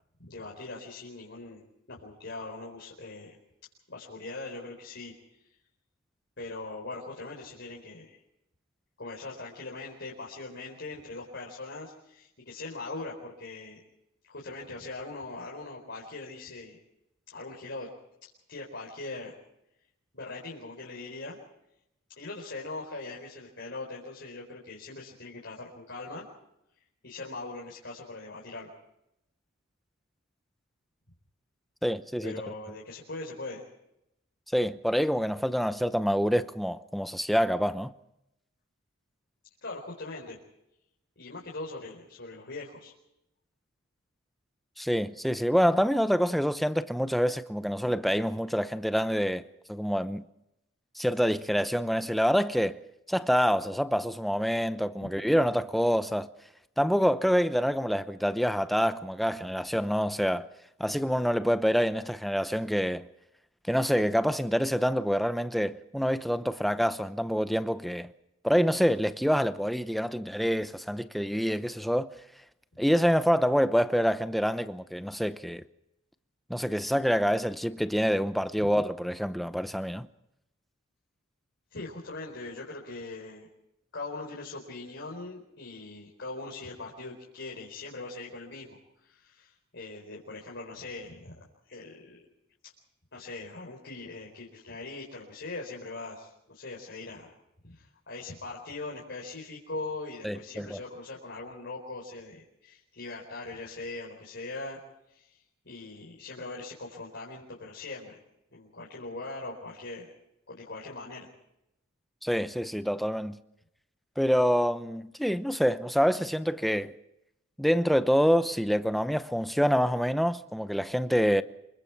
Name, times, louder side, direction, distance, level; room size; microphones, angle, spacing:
voice 1, 0.2-3.3 3.9-5.2 6.4-8.2 9.0-13.8 14.3-16.8 17.3-17.9 18.5-19.4 20.1-21.4 22.2-26.3 27.0-28.7 32.2-33.7 39.6-40.4 41.2-42.9 55.0-55.1 81.7-83.5 83.9-92.2 93.1-97.3 97.6-104.8 105.1-108.2 108.5-110.1 110.5-111.3, left 3 dB, 55° left, 4.5 m, -41 dB
voice 2, 31.8-32.4 34.5-37.9 44.8-49.4 49.7-50.2 51.0-52.8 53.1-56.3 56.8-60.5 60.8-63.1 63.7-68.1 68.4-72.1 72.8-75.6 76.5-80.1 100.2-100.8 112.2-113.4 114.2-116.9 117.6-121.4, equal, ahead, 0.8 m, -26 dB
27.5 x 24.0 x 4.7 m
head